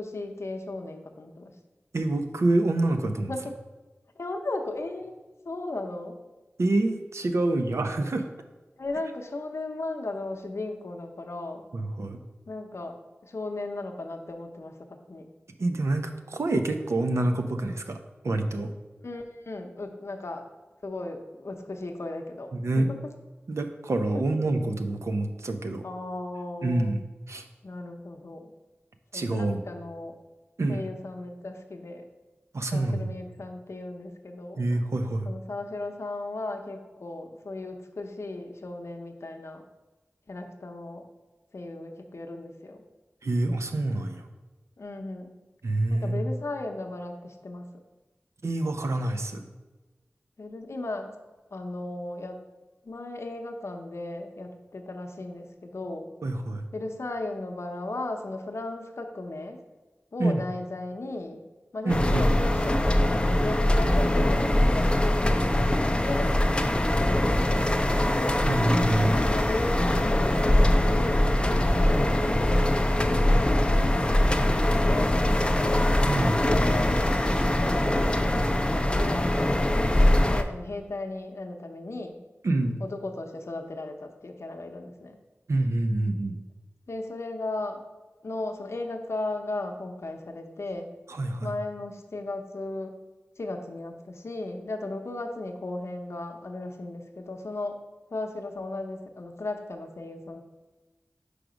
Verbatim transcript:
子系少年かと思ってました。え、僕、女の子だと思ってた。え、女の子、えー、そうなの？えー、違うんや。え、なんか少年漫画の主人公だから、はいはい。なんか少年なのかなって思ってました、勝手に。え、でもなんか声結構女の子っぽくないですか？割と。うん、うん、なんか、すごい美しい声だけど。ね。だから女の子と僕は思ってたけど。ああ。うん。なるほど。違う。あの、声優さんめっちゃ好きで、あ、そうなの？沢城みゆきさんって言うんですけど、えー、はいはい。その沢城さんは結構そういう美しい少年みたいなキャラクターの声優を結構やるんですよ。へえ、あ、そうなんや。うんうん。なんかベルサイユのバラって知ってます？えー、わからないっす。今、あのや前映画館でやってたらしいんですけど、はいはい、ベルサイユのバラはそのフランス革命を題材に、うん、まあ、なんか兵隊になるために男として育てられたっていうキャラがいるんですね。うんうんうん、でそれがのその映画化が今回されて、はいはい、前のしちがつしがつにあったし、であとろくがつに後編があるらしいんですけど、その沢城さん同じです、あのクラピカの声優さん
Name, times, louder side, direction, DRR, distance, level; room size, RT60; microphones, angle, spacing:
voice 1, 0.0-1.6 3.3-3.4 4.2-5.1 5.4-6.2 8.8-11.6 12.5-12.9 13.2-15.2 19.0-20.5 20.8-23.0 24.1-24.2 25.8-27.0 27.6-28.5 29.1-30.1 30.7-32.1 32.7-34.6 35.2-39.6 40.3-41.1 41.5-42.8 44.8-45.4 45.9-47.7 50.4-51.1 51.5-52.4 52.8-56.1 56.7-59.6 60.1-61.4 61.7-66.4 66.9-68.4 69.1-72.7 73.0-75.9 76.4-77.2 77.6-78.1 78.5-79.5 80.3-82.2 82.8-85.2 86.9-87.8 88.2-90.9 91.4-93.0 93.4-97.8 98.1-100.4, left 2 dB, 75° left, 4 dB, 0.7 m, -36 dB
voice 2, 1.9-3.3 6.6-8.3 11.7-12.2 15.6-18.0 18.2-18.7 22.5-22.9 23.5-25.8 26.6-27.0 27.3-27.4 29.1-29.6 30.6-30.8 32.5-33.1 34.6-35.3 43.2-44.2 45.6-46.2 48.4-49.4 56.2-56.6 60.2-60.4 61.8-62.3 68.4-69.1 76.1-76.4 82.4-82.8 85.5-86.4 91.1-91.5, right 2 dB, 80° right, 6 dB, 0.6 m, -27 dB
sound 1, 61.9-80.4, left 1 dB, 20° left, 0.4 m, -22 dB
5.0 x 4.7 x 5.0 m, 1.2 s
wide cardioid pair, 50°, 5 cm